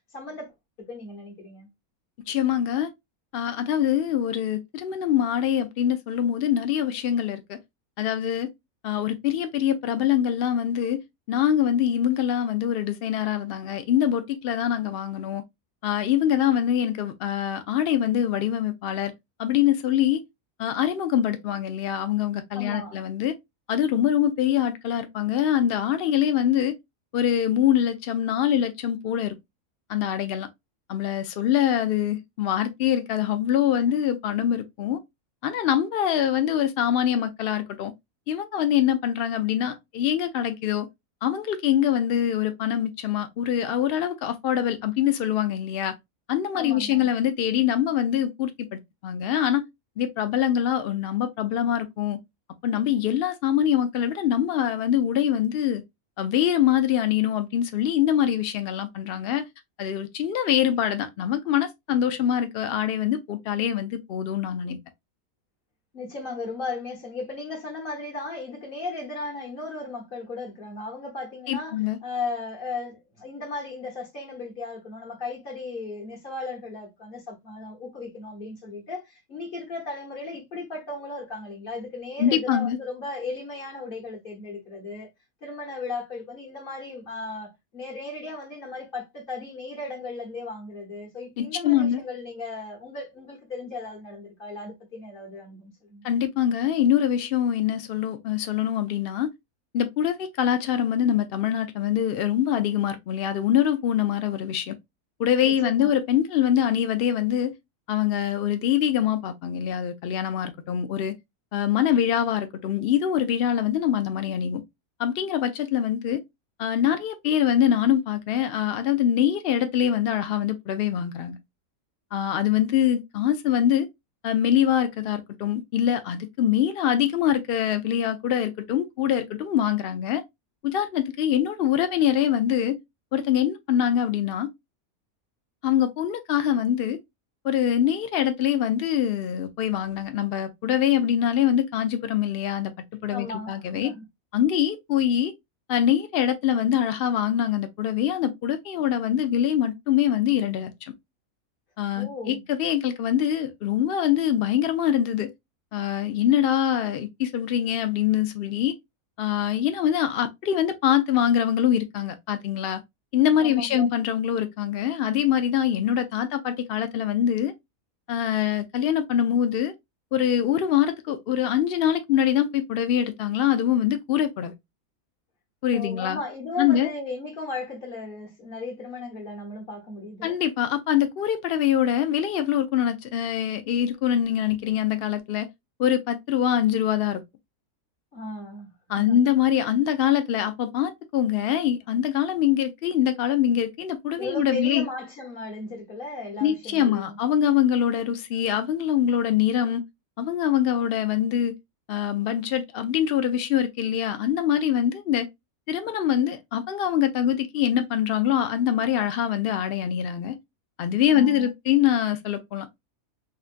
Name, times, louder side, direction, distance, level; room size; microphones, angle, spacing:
voice 1, 0.1-0.5 0.9-1.7 22.5-23.0 46.5-47.1 65.9-85.1 85.4-96.1 105.4-105.9 143.1-144.0 151.9-152.4 163.4-163.9 175.7-180.4 188.1-189.2 194.2-197.2 211.1-211.5, left 3 dB, 40° left, 1.4 m, -36 dB
voice 2, 2.3-2.9 3.3-7.6 8.0-8.5 8.8-11.0 11.3-15.4 15.8-19.1 19.4-20.2 20.6-23.3 23.7-26.8 27.1-29.4 29.9-30.5 30.9-35.0 35.4-37.9 38.3-40.9 41.2-45.9 46.3-49.6 50.0-52.2 52.6-55.8 56.2-59.5 59.8-64.8 71.5-72.0 82.2-82.8 91.4-92.0 96.0-99.3 99.7-104.8 105.2-107.5 107.9-111.1 111.5-114.6 115.0-116.2 116.6-121.4 122.1-123.9 124.2-130.2 130.6-132.8 133.1-134.5 135.6-137.0 137.4-142.7 143.0-143.9 144.3-145.3 145.7-150.9 151.8-155.3 155.7-158.7 159.2-162.8 163.1-167.5 168.1-169.7 170.1-174.5 175.6-176.2 176.6-176.9 180.2-185.5 185.8-187.2 188.9-194.9 196.4-199.8 200.2-201.6 201.9-205.3 205.7-210.4 210.8-212.7, left 10 dB, 80° left, 0.5 m, -24 dB
4.4 x 2.5 x 2.5 m
omnidirectional pair, 1.5 m